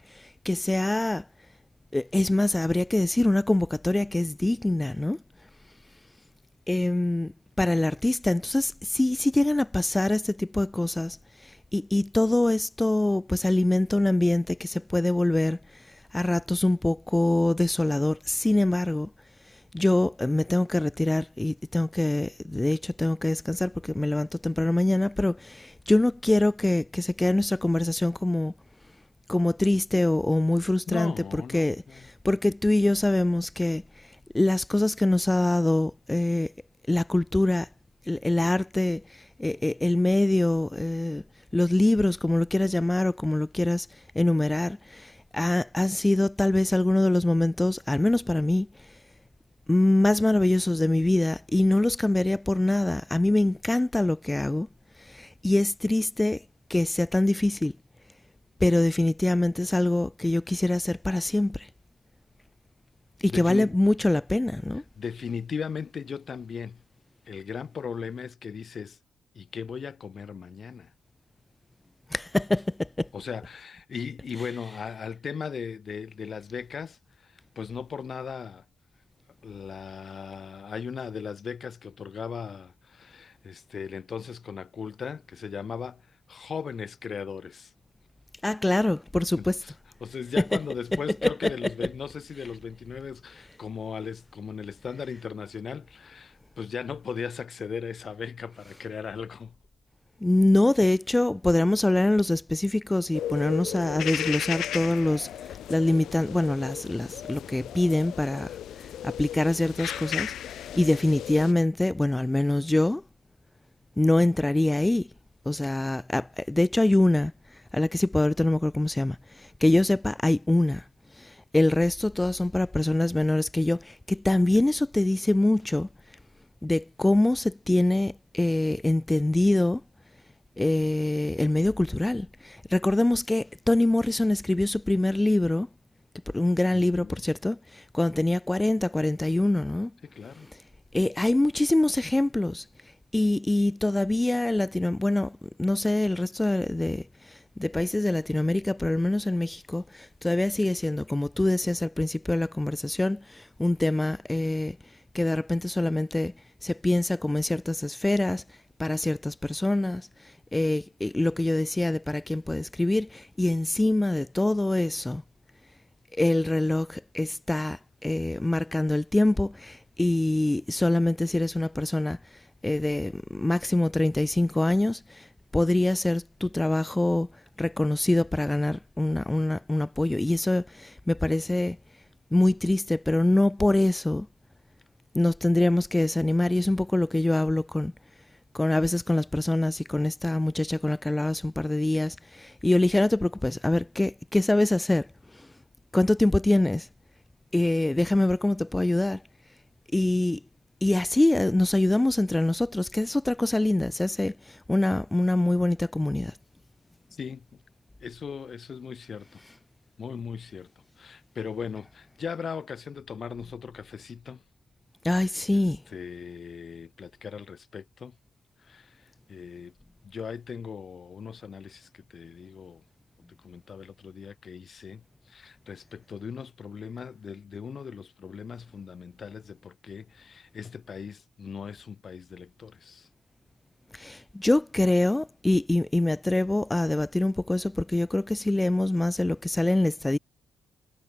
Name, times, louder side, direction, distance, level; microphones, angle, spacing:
voice 1, 0.1-1.2 1.9-5.2 6.7-7.3 7.6-19.1 19.5-28.5 29.3-36.5 36.9-37.7 38.1-41.2 41.5-48.9 49.7-54.7 55.0-56.4 56.7-57.7 58.6-61.7 63.2-64.8 72.1-73.1 74.4-74.5 88.4-89.6 91.2-91.5 100.2-113.0 114.0-115.1 115.5-117.3 117.7-120.8 121.2-125.9 126.6-129.8 130.6-135.7 136.3-139.9 140.9-142.7 143.1-154.8 155.1-156.3 156.6-158.4 158.8-165.2 166.2-172.2 172.6-175.3 175.5-177.3 177.6-181.8 182.3-184.3 185.1-187.9 188.5-195.1 195.3-195.5 195.9-196.9 197.5-199.2 199.9-200.4 200.8-206.4 215.0-215.8 233.9-240.2, left 2 dB, 15° left, 0.6 m, -24 dB
voice 2, 30.9-32.1 63.3-63.7 64.9-66.8 67.3-69.0 69.3-70.9 73.1-78.6 79.4-87.7 89.4-89.7 90.0-99.6 136.7-137.2 140.0-140.5 207.1-207.6 208.0-209.4 210.0-210.7 211.0-214.4 215.1-215.2 215.5-218.1 218.6-219.7 220.0-222.8 223.4-233.1, left 6 dB, 45° left, 1.4 m, -38 dB
sound 1, 103.1-111.5, left 11 dB, 75° left, 1.2 m, -35 dB
cardioid pair, 90°, 0 cm